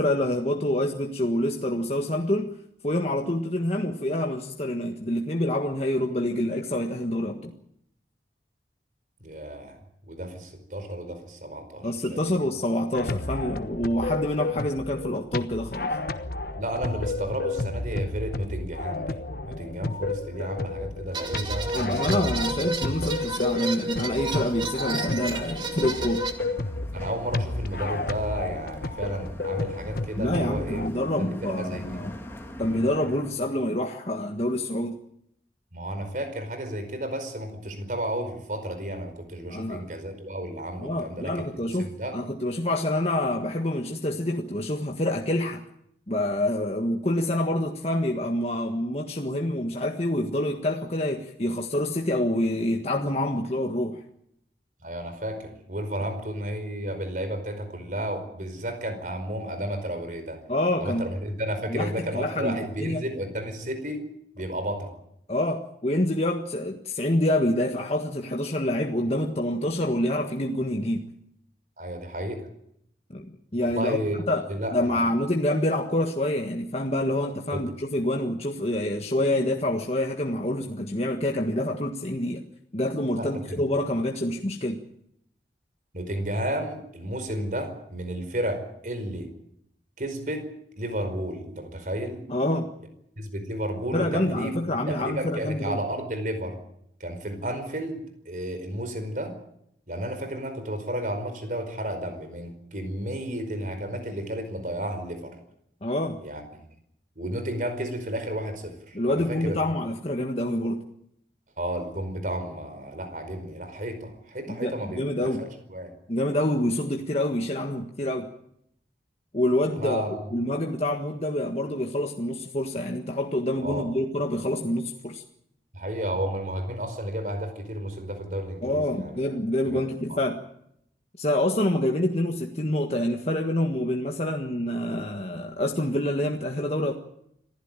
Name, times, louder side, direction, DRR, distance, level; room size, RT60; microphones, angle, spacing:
voice 1, 0.0-2.6 2.8-7.5 11.8-15.9 21.7-26.2 30.2-32.2 32.6-35.0 39.5-39.8 40.8-45.6 46.1-54.0 60.5-61.0 61.7-63.0 65.3-71.1 73.1-74.0 74.3-74.4 74.7-82.4 82.7-84.8 92.3-92.7 93.9-95.8 105.8-106.2 108.9-110.8 114.6-115.4 116.1-118.3 119.3-125.2 128.6-130.4 131.2-136.9, left 1 dB, 35° left, 2 dB, 1.6 m, -27 dB
voice 2, 9.2-9.8 10.1-12.2 16.6-22.3 26.9-30.9 31.2-32.0 35.7-41.5 41.8-42.1 54.8-60.4 60.8-64.0 64.3-65.0 71.8-72.5 73.6-74.2 74.5-75.1 77.5-77.6 83.2-83.6 85.9-89.3 90.0-90.5 90.8-92.2 93.2-94.6 94.9-96.6 97.0-99.4 99.9-105.4 106.2-106.6 107.1-109.6 111.6-115.9 119.7-120.3 123.6-123.9 125.7-129.2 129.7-129.8 130.1-130.2, right 1 dB, 45° right, 8 dB, 5.0 m, -32 dB
sound 1, 12.9-30.9, left 2 dB, 55° left, 1.3 m, -32 dB
sound 2, 21.1-26.3, right 3 dB, 25° right, 2.3 m, -32 dB
sound 3, 23.0-33.3, equal, 15° left, 2.6 m, -44 dB
26.5 x 15.5 x 9.1 m, 0.74 s
head